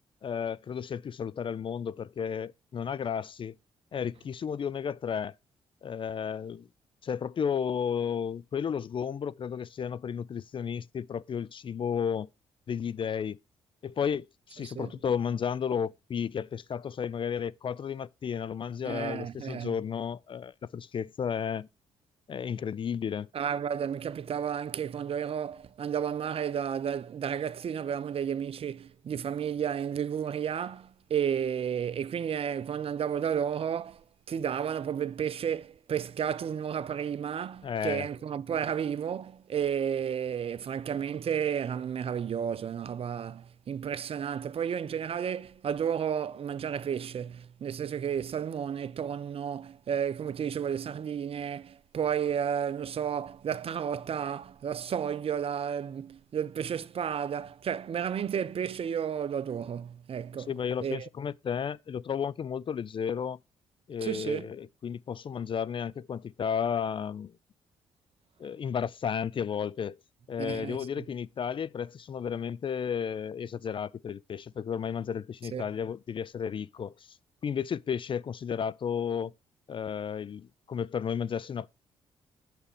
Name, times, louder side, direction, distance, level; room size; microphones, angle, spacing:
voice 1, 0.2-3.6 3.9-5.3 5.8-6.7 7.0-12.3 12.7-13.4 13.8-21.7 22.3-23.3 37.6-38.1 60.5-63.4 63.9-67.3 68.4-70.0 70.3-76.9 77.4-79.3 79.7-81.7, left 7 dB, 40° left, 0.4 m, -33 dB
voice 2, 14.6-14.9 18.8-19.7 23.3-60.5 60.8-61.1 64.0-64.5 70.4-71.0 75.5-75.7, right 8 dB, 45° right, 0.6 m, -32 dB
8.8 x 6.2 x 4.8 m
hypercardioid pair, 45°, 13 cm